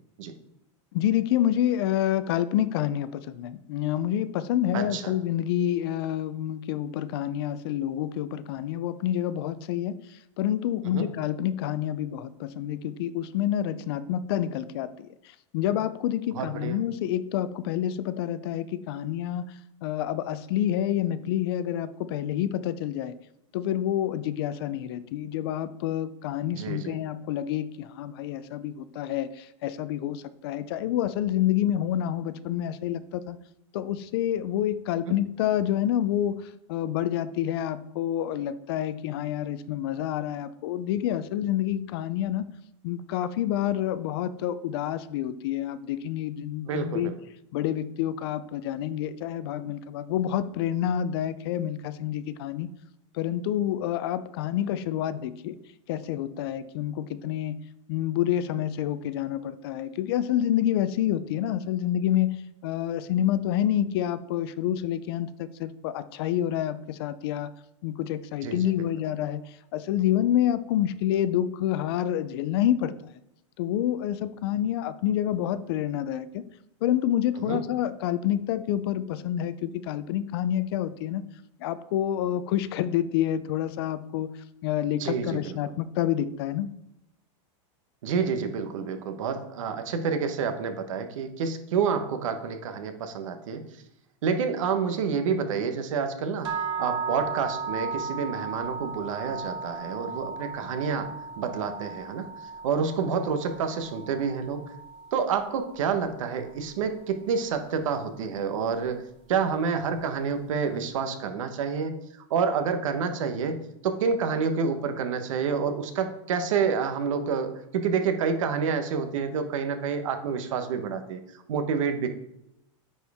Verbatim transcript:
जी। जी देखिए, मुझे अ, काल्पनिक कहानियाँ पसंद हैं। अ, मुझे पसंद है अच्छा। असल ज़िंदगी अ, के ऊपर कहानियाँ, असल लोगों के ऊपर कहानियाँ, वो अपनी जगह बहुत सही है। परंतु हुँ, मुझे हुँ। काल्पनिक कहानियाँ भी बहुत पसंद है क्योंकि उसमें ना रचनात्मकता निकल के आती है। जब आपको देखिए बहुत बढ़िया। कहानियों से एक तो आपको पहले से पता रहता है कि कहानियाँ अ, अब असली है या नकली है, अगर आपको पहले ही पता चल जाए, तो फिर वो जिज्ञासा नहीं रहती। जब आप कहानी जी, सुनते जी। हैं, आपको लगे कि हाँ भाई ऐसा भी होता है, ऐसा भी हो सकता है, चाहे वो असल ज़िंदगी में हो ना हो, बचपन में ऐसा ही लगता था। तो उससे वो एक हुँ। काल्पनिकता जो है ना वो अ, बढ़ जाती है, आपको लगता है कि हाँ यार इसमें मज़ा आ रहा है आपको। देखिए असल ज़िंदगी की कहानियाँ ना उम, काफ़ी बार बहुत उदास भी होती है। आप देखेंगे जिन जिन बिल्कुल, भी बिल्कुल। बड़े व्यक्तियों का आप जानेंगे, चाहे भाग मिल्खा भाग, वो बहुत प्रेरणादायक है मिल्खा सिंह जी की कहानी। परंतु अ, आप कहानी का शुरुआत देखिए, कैसे होता है कि उनको कितने उम, बुरे समय से होके जाना पड़ता है क्योंकि असल ज़िंदगी वैसी ही होती है ना, असल ज़िंदगी में अ, सिनेमा तो है नहीं कि आप शुरू से लेके अंत तक सिर्फ़ अच्छा ही हो रहा है आपके साथ या कुछ जी, एक्साइटिंग जी, ही हुए बिल्कुल। जा रहा है। असल जीवन में आपको मुश्किलें, दुःख, हार झेलना ही पड़ता है। तो वो अ, सब कहानियाँ अपनी जगह बहुत प्रेरणादायक है। परंतु मुझे हुँ, हुँ। थोड़ा-सा काल्पनिकता के ऊपर पसंद है क्योंकि काल्पनिक कहानियाँ क्या होती है ना, आपको अ, खुश कर देती है, थोड़ा-सा आपको अ, लेखक जी, का जी, बिल्कुल। रचनात्मकता भी दिखता है ना। जी, जी, जी। बिल्कुल, बिल्कुल। बहुत अ, अच्छे तरीके से आपने बताया कि किस क्यों आपको काल्पनिक कहानियाँ पसंद आती है। लेकिन अ, मुझे ये भी बताइए जैसे आजकल ना अ, पॉडकास्ट में किसी भी मेहमानों को बुलाया जाता है और वो अपने कहानियाँ बतलाते हैं, है ना? और उसको बहुत रोचकता से सुनते भी हैं लोग। तो आपको क्या लगता है इसमें कितनी सत्यता होती है और क्या हमें हर कहानियों पे विश्वास करना चाहिए? और अगर करना चाहिए तो किन कहानियों के ऊपर करना चाहिए और उसका कैसे अ, हम लोग अ, क्योंकि देखिए कई कहानियाँ ऐसी होती हैं जो कहीं न कहीं आत्मविश्वास भी बढ़ाती है, मोटिवेट भी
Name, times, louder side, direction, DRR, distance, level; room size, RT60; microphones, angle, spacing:
voice 1, 0.9-15.1 15.5-19.5 19.8-23.1 23.5-33.4 33.7-42.4 42.8-47.1 47.5-52.7 53.1-55.5 55.9-57.5 57.9-67.5 67.8-69.4 69.7-72.9 73.6-76.4 76.8-81.2 81.6-84.3 84.6-86.7, left 11 dB, 50° left, 15 dB, 0.4 m, -28 dB
voice 2, 4.7-5.1 10.9-11.1 16.3-16.8 26.5-27.0 46.7-47.1 68.4-68.7 77.5-77.6 85.0-85.6 88.0-93.6 94.2-96.5 96.8-101.1 101.4-102.3 102.6-104.6 105.1-109.0 109.3-111.9 112.3-113.6 113.8-121.2 121.5-122.1, right 6 dB, 80° right, 7 dB, 1.1 m, -28 dB
sound 1, 96.4-106.5, right 5 dB, 30° right, 0.8 m, -36 dB
9.6 x 4.4 x 3.5 m, 0.81 s
supercardioid pair, 170°, 16 cm